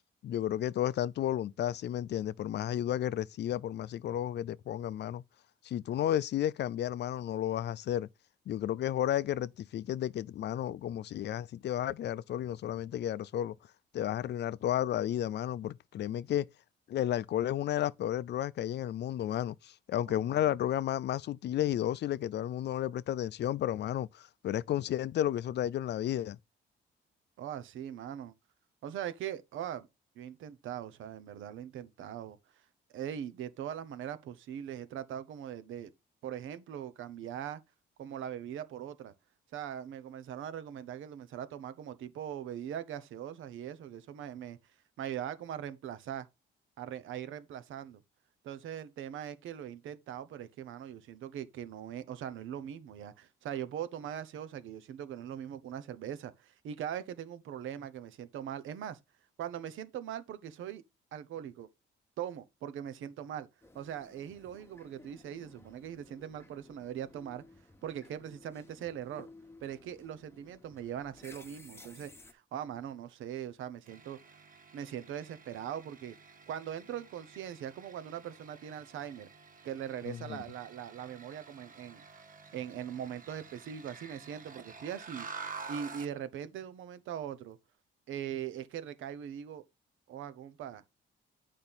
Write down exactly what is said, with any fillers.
Yo creo que todo está en tu voluntad, ¿sí me entiendes? Por más ayuda que reciba, por más psicólogos que te pongan, hermano. Si tú no decides cambiar, hermano, no lo vas a hacer. Yo creo que es hora de que rectifiques de que, hermano, como si llegas así te vas a quedar solo y no solamente quedar solo, te vas a arruinar toda la vida, mano, porque créeme que el alcohol es una de las peores drogas que hay en el mundo, mano. Aunque es una de las drogas más, más sutiles y dóciles que todo el mundo no le presta atención, pero, mano, tú eres consciente de lo que eso te ha hecho en la vida. Oh, sí, mano. O sea, es que, oh, yo he intentado, o sea, en verdad lo he intentado. Ey, de todas las maneras posibles, he tratado como de, de, por ejemplo, cambiar como la bebida por otra. O sea, me comenzaron a recomendar que comenzara a tomar como tipo bebidas gaseosas y eso, que eso me, me, me ayudaba como a reemplazar, a, re- a ir reemplazando. Entonces el tema es que lo he intentado, pero es que, mano, yo siento que, que no es, o sea, no es lo mismo ya. O sea, yo puedo tomar gaseosa, que yo siento que no es lo mismo que una cerveza. Y cada vez que tengo un problema, que me siento mal, es más, cuando me siento mal porque soy alcohólico, tomo porque me siento mal. O sea, es ilógico porque tú dices, "Ey, se supone que si te sientes mal por eso no deberías tomar, porque es que precisamente ese es el error. Pero es que los sentimientos me llevan a hacer lo mismo. Entonces, ah, mano, no sé, o sea, me siento, me siento desesperado porque cuando entro en conciencia, es como cuando una persona tiene Alzheimer, que le regresa la, Ujú. la, la, la memoria como en, en, en, en momentos específicos, así me siento, porque estoy así, y, y de repente de un momento a otro, eh, es que recaigo y digo, oa, compa,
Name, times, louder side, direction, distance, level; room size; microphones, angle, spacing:
voice 1, 0.2-5.2 5.6-8.1 8.5-13.6 13.9-16.4 16.9-26.4 80.1-80.4, left 11 dB, 60° left, 0.5 m, -32 dB
voice 2, 20.1-20.5 27.4-28.3 28.8-29.9 30.1-32.4 32.9-35.9 36.2-37.6 38.0-39.1 39.5-44.6 45.0-46.3 46.8-48.0 48.4-59.0 59.4-60.8 61.1-61.7 62.2-63.5 63.7-67.4 67.8-69.3 69.6-74.3 74.7-76.1 76.5-79.3 79.6-82.2 82.5-85.3 85.7-87.6 88.1-89.6 90.1-90.8, right 9 dB, 80° right, 1.0 m, -41 dB
sound 1, 63.6-72.3, left 2 dB, 10° left, 1.3 m, -56 dB
sound 2, 73.9-86.2, right 5 dB, 45° right, 1.1 m, -49 dB
8.8 x 5.4 x 4.1 m
cardioid pair, 90°, 20 cm